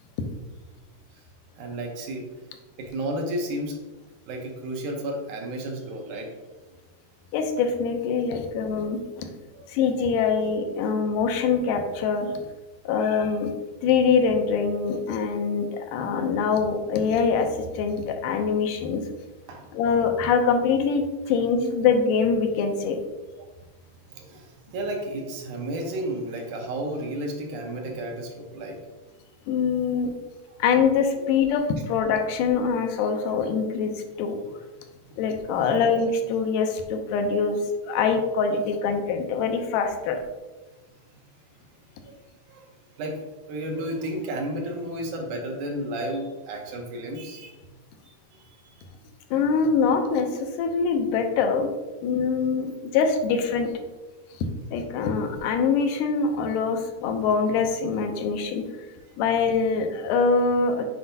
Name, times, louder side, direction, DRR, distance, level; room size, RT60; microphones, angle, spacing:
voice 1, 1.5-2.4 2.8-3.8 4.3-6.4 9.5-9.7 19.4-19.7 24.1-28.8 30.5-30.6 35.7-35.9 42.0-42.2 42.4-42.7 42.9-47.7 48.0-48.8 59.1-59.2, right 1 dB, 70° right, 1 dB, 2.2 m, -33 dB
voice 2, 7.3-9.3 9.7-12.3 12.9-13.5 13.8-19.0 19.7-21.0 21.3-23.0 29.5-30.1 30.6-34.4 35.2-37.6 37.8-40.2 49.3-51.7 52.0-53.7 54.3-58.6 59.2-60.8, left 5 dB, 80° left, 5 dB, 2.2 m, -24 dB
7.8 x 4.8 x 2.7 m, 1.2 s
omnidirectional pair, 3.8 m